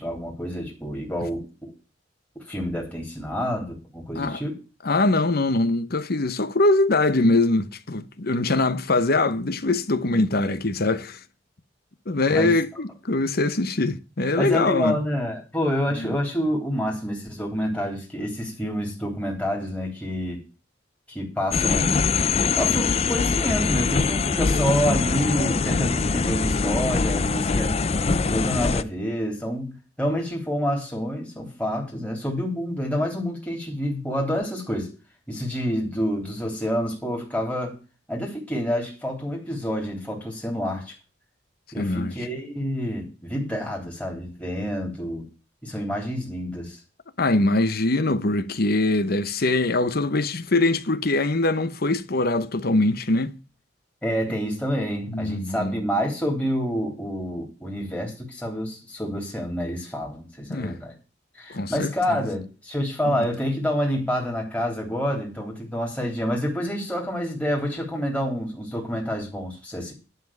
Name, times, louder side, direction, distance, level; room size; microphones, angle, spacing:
voice 1, 0.0-1.7 2.5-4.6 12.3-12.5 14.4-20.4 21.1-21.9 22.6-27.8 28.3-34.9 35.3-37.7 38.1-41.0 41.7-45.3 45.6-46.8 54.0-60.9 61.3-69.9, equal, 10° left, 3.3 m, -28 dB
voice 2, 4.8-11.2 12.1-15.0 16.0-16.2 41.8-42.1 47.2-53.3 55.1-55.8 60.5-60.7 61.5-62.2 63.1-63.3, left 2 dB, 55° left, 1.1 m, -23 dB
sound 1, 21.5-28.8, left 4 dB, 35° left, 0.5 m, -23 dB
11.5 x 5.9 x 7.4 m
head